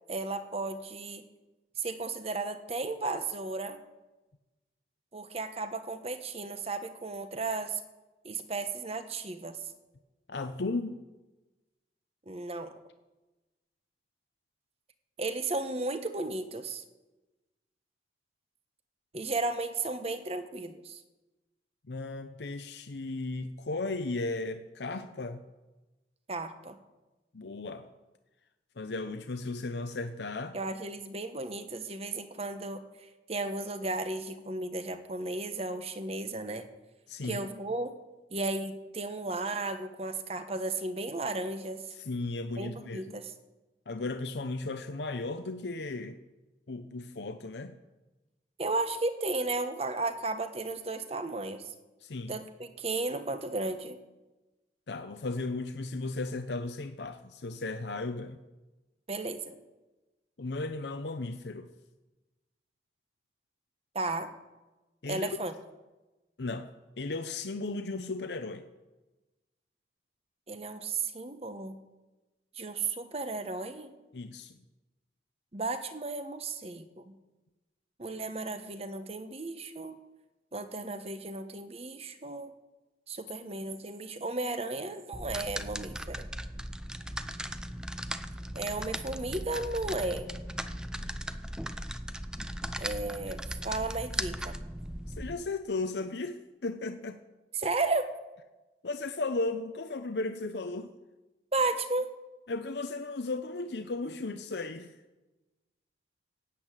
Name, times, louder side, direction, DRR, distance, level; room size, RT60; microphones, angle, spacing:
voice 1, 0.1-1.2 1.8-3.8 5.1-7.8 8.2-9.6 12.3-12.7 15.2-16.8 19.1-21.0 26.3-26.8 30.5-32.8 33.3-36.6 37.2-37.9 38.3-41.8 42.6-43.2 48.6-51.6 52.3-54.0 59.1-59.5 63.9-64.3 65.1-65.5 70.5-71.8 72.6-73.9 75.5-77.1 78.0-80.0 80.5-82.5 83.1-86.3 88.5-90.3 92.8-94.6 97.6-98.1 101.5-102.1, right 3 dB, 35° right, 9 dB, 1.1 m, -34 dB
voice 2, 10.3-11.0 21.9-25.4 27.3-27.9 28.8-30.6 37.1-37.5 41.9-43.1 43.9-46.2 46.7-47.8 52.0-52.4 54.9-58.4 60.4-61.7 65.0-65.3 66.4-66.7 67.0-68.6 74.1-74.6 95.1-97.2 98.8-100.9 102.5-104.9, left 3 dB, 75° left, 8 dB, 0.7 m, -35 dB
sound 1, 85.1-95.4, right 1 dB, 5° right, 0.5 m, -38 dB
14.0 x 8.4 x 9.0 m, 1.1 s
head